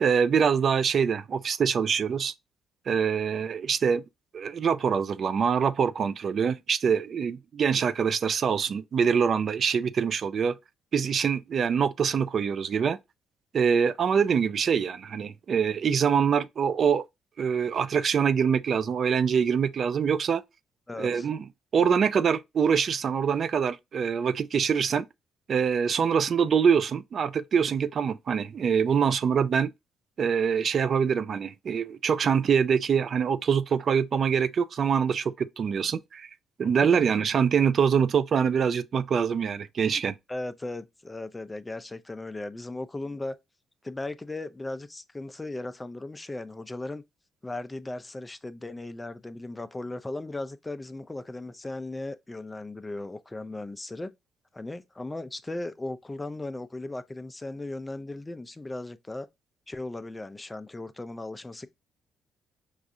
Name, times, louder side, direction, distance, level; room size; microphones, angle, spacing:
voice 1, 0.0-2.3 2.9-4.0 4.3-10.5 10.9-13.0 13.5-17.0 17.4-20.4 21.0-21.5 21.7-25.1 25.5-29.7 30.2-36.3 36.6-40.1, right 7 dB, 55° right, 0.3 m, -24 dB
voice 2, 20.9-21.3 40.3-43.4 43.8-47.0 47.4-54.1 54.5-59.3 59.7-61.7, left 2 dB, 15° left, 0.4 m, -37 dB
4.7 x 2.4 x 2.6 m
cardioid pair, 90°, 0 cm